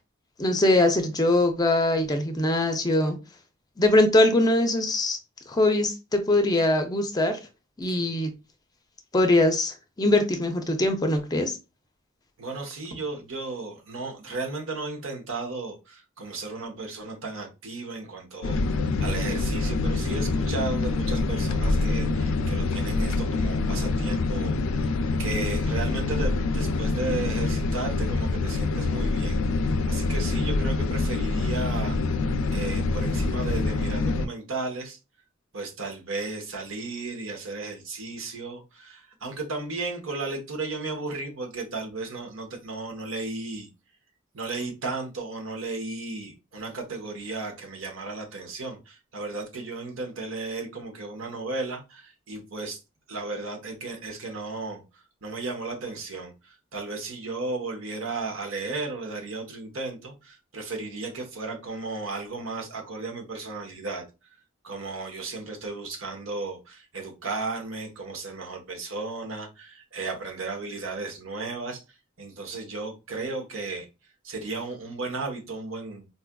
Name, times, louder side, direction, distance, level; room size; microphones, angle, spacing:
voice 1, 0.4-3.2 3.8-5.2 5.5-7.4 7.8-8.3 9.1-11.6, left 1 dB, 20° left, 0.5 m, -22 dB
voice 2, 12.4-24.9 25.2-29.4 29.9-35.0 35.5-43.7 44.3-52.8 53.1-64.0 64.6-71.8 72.2-73.9 74.2-76.0, right 3 dB, 80° right, 1.0 m, -34 dB
sound 1, 18.4-34.3, left 3 dB, 85° left, 0.4 m, -26 dB
4.0 x 2.4 x 2.2 m
head